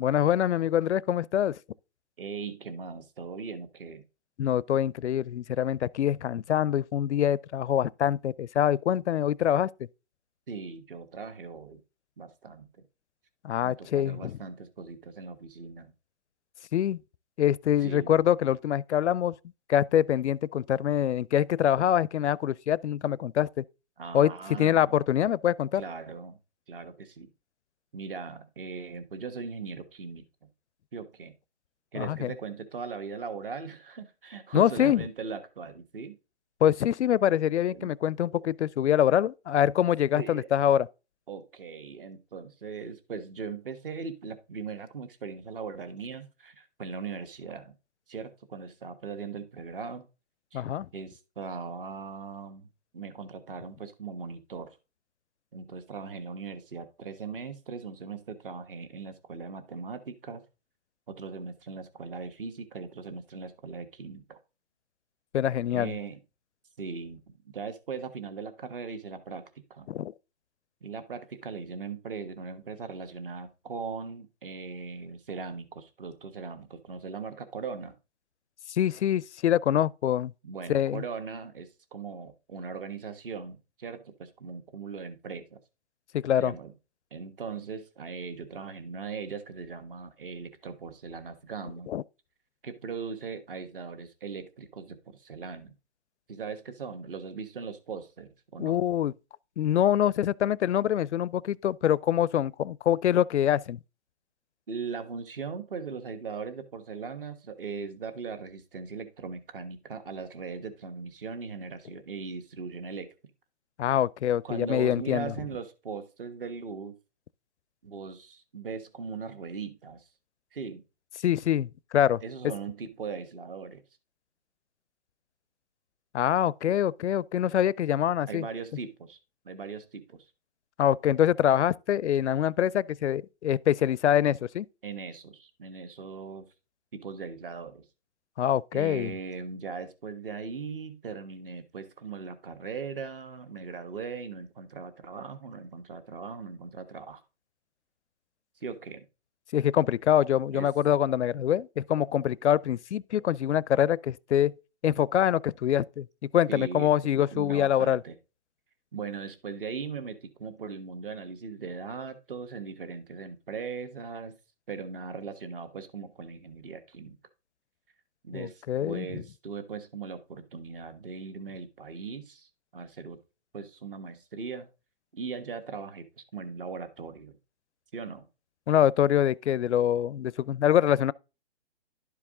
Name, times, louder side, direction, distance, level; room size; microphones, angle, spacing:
voice 1, 0.0-1.6 4.4-9.7 13.4-14.4 16.7-17.0 17.4-19.3 19.7-23.6 24.1-25.8 32.0-32.3 34.5-35.0 36.6-40.9 50.5-50.9 65.3-65.9 69.9-70.1 78.7-80.3 80.7-81.0 86.1-86.5 91.9-92.0 98.6-99.1 99.6-103.8 113.8-115.3 121.2-122.2 126.1-128.4 130.8-134.7 138.4-139.1 149.5-154.5 154.8-158.0 168.3-169.2 178.7-181.1, left 10 dB, 85° left, 0.5 m, -25 dB
voice 2, 2.2-4.1 10.5-11.8 12.2-12.7 13.6-15.9 17.8-18.2 24.0-24.9 25.7-26.4 26.7-27.3 27.9-30.5 30.9-31.3 31.9-36.2 37.7-37.9 40.1-40.5 41.3-47.7 48.1-50.1 50.5-50.6 50.9-52.7 52.9-54.8 55.5-60.4 61.1-64.4 65.7-66.2 66.8-67.2 67.5-69.4 69.7-69.9 70.8-78.0 80.4-85.6 86.4-86.7 87.1-91.9 92.6-95.7 96.3-98.8 104.7-113.1 114.4-117.0 117.8-120.1 120.5-120.8 122.2-123.8 128.3-129.2 129.4-130.2 134.8-136.5 136.9-137.8 138.7-147.2 148.6-149.0 150.5-150.7 156.5-157.0 157.3-158.2 158.9-164.4 164.7-167.2 168.2-173.2 173.5-174.7 175.1-177.4 177.9-178.3, right 5 dB, 55° right, 1.3 m, -39 dB
11.5 x 4.7 x 3.6 m
hypercardioid pair, 170°, 34 cm